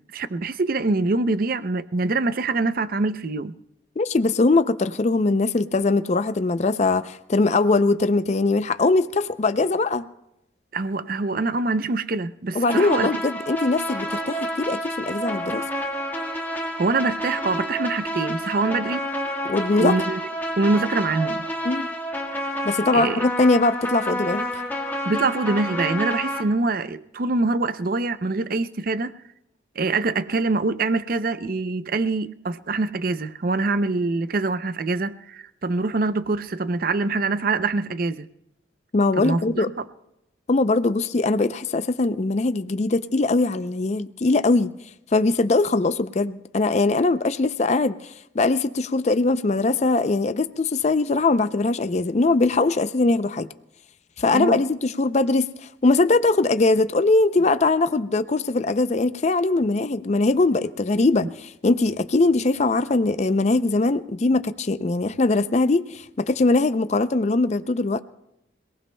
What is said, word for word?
ف باحس كده إن اليوم بيضيع م نادرًا ما تلاقي حاجة نافعة اتعملت في اليوم. ماشي، بس هم كتر خيرهم الناس التزمت وراحت المدرسة ترم أول وترم تاني، من حقهم يتكافئوا بأجازة بقى. هو هو أنا آه ما عنديش مشكلة، بس وبعدين والله بجد أنتِ نفسِك بترتاحي كتير أكيد في الأجازة عن الدراسة. هو أنا بارتاح آه، بارتاح من حاجتين، الصحيان بدري ومن والمذاكرة. ومن المذاكرة معاهم. إمم. بس طبعًا آآ الحاجات التانية بقى بتطلع فوق دماغِك. بيطلع فوق دماغي بقى، إن أنا باحس إن هو طول النهار وقت ضايع من غير أي استفادة. آآ آجي أتكلم أقول اعمل كذا، يتقال لي أصل إحنا في إجازة، هو أنا هاعمل كذا وإحنا في إجازة؟ طب نروح وناخده كورس، طب نتعلم حاجة نافعة، لأ ده إحنا في إجازة. ما هو طب باقول لِك المفروض برضه أروح هم برضه بُصّي، أنا بقيت أحس أساسًا المناهج الجديدة تقيلة أوي على العيال، تقيلة أوي، فما بيصدقوا يخلّصوا بجد. أنا يعني أنا ما بابقاش لسه قاعد بقى لي ست شهور تقريبًا في مدرسة، يعني أجازة نُص السنة دي بصراحة ما باعتبرهاش أجازة، لإن هُم ما بيلحقوش أساسًا ياخدوا حاجة. فأنا بقى لي أيوه. ست شهور بادرس وما صدقت آخد أجازة، تقول لي أنتِ بقى تعالي ناخد كورس في الأجازة، يعني كفاية عليهم المناهج، مناهجهم بقت غريبة. أنتِ أكيد أنتِ شايفة وعارفة إن مناهج زمان دي ما كانتش، يعني إحنا درسناها دي ما كانتش مناهج مقارنة باللي هُم بياخدوه دلوقتي.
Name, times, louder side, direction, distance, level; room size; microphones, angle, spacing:
voice 1, 0.1-3.5 10.7-13.1 16.8-19.0 19.8-20.2 20.6-21.5 22.9-23.3 25.1-29.1 29.8-38.3 39.2-39.8 54.3-54.6, right 3 dB, 45° right, 0.5 m, -24 dB
voice 2, 4.0-10.0 12.5-15.6 19.4-20.0 21.6-21.9 22.6-24.5 38.9-39.7 40.5-44.7 45.1-53.5 54.2-55.5 55.8-68.0, left 3 dB, 35° left, 0.4 m, -21 dB
sound 1, 12.7-26.4, equal, 10° left, 1.6 m, -29 dB
27.5 x 18.5 x 2.2 m
head